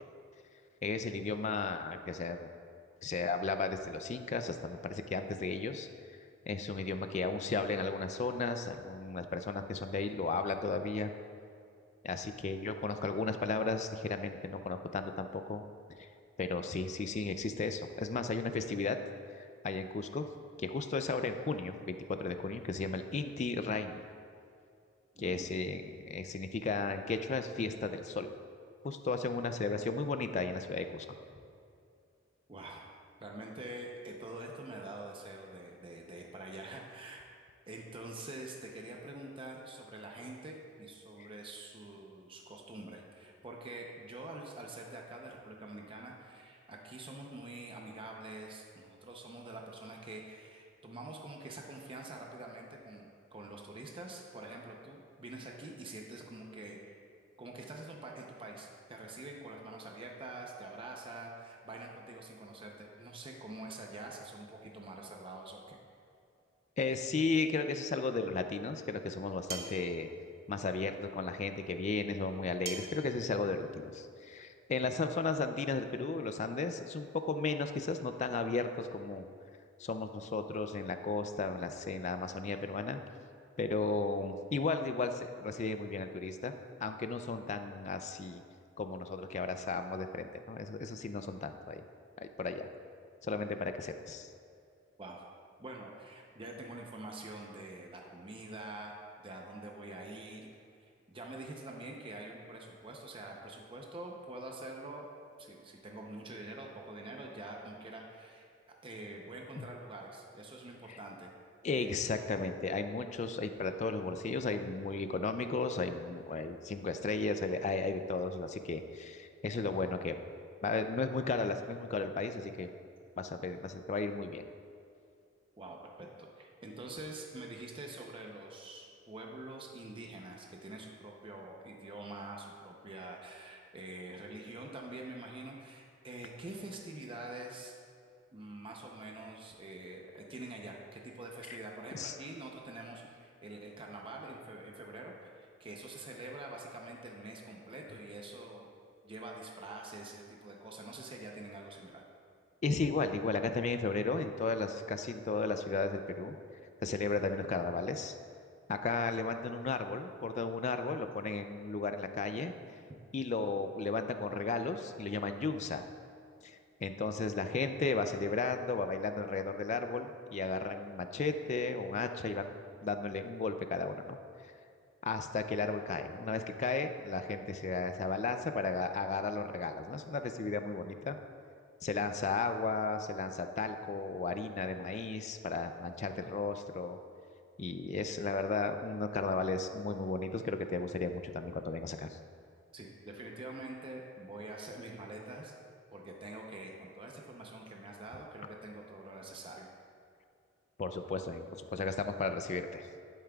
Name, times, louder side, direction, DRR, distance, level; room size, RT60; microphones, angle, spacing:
voice 1, 0.8-2.5 3.0-5.9 6.5-11.1 12.0-15.6 16.0-16.1 16.4-19.0 19.4-20.2 20.6-24.0 25.2-28.3 28.8-31.1 41.2-41.3 66.8-70.1 70.5-79.3 79.8-83.0 83.6-86.5 86.8-88.4 88.8-91.8 92.2-92.7 93.2-94.3 109.6-109.7 110.9-111.0 111.6-120.1 120.6-122.7 123.2-124.4 141.5-141.6 141.9-142.1 152.6-156.4 156.8-158.2 158.7-162.5 163.1-165.8 166.4-172.5 172.8-174.2 175.0-181.2 181.8-187.0 187.6-192.2 200.8-202.9, left 4 dB, 40° left, 9 dB, 0.4 m, -34 dB
voice 2, 25.1-25.6 32.5-32.9 33.2-37.2 37.7-57.0 57.4-65.8 95.0-95.2 95.6-100.5 100.8-105.1 105.4-108.4 108.8-111.3 111.7-112.0 125.6-137.7 138.3-148.7 149.0-152.0 192.7-195.5 195.9-199.7, right 2 dB, 30° right, 0 dB, 0.7 m, -46 dB
sound 1, 69.5-69.9 72.7-73.1, right 5 dB, 55° right, 0.8 m, -40 dB
11.0 x 8.5 x 2.3 m, 2.4 s
head